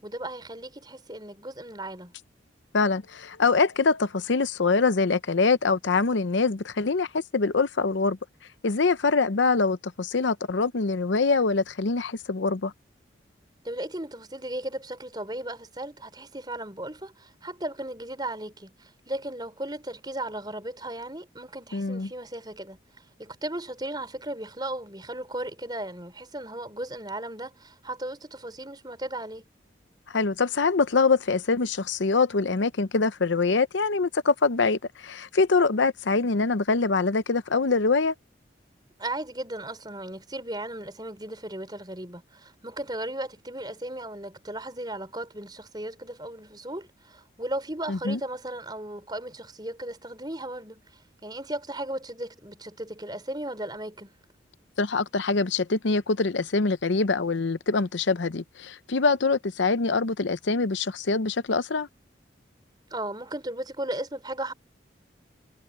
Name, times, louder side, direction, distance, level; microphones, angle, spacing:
voice 1, 0.0-2.1 13.6-22.8 23.2-29.5 39.0-50.8 51.2-54.1 62.9-64.5, right 1 dB, 20° right, 5.7 m, -36 dB
voice 2, 2.7-8.2 8.6-12.7 21.7-22.1 30.1-38.1 47.9-48.2 54.8-61.9, left 4 dB, 75° left, 0.7 m, -24 dB
head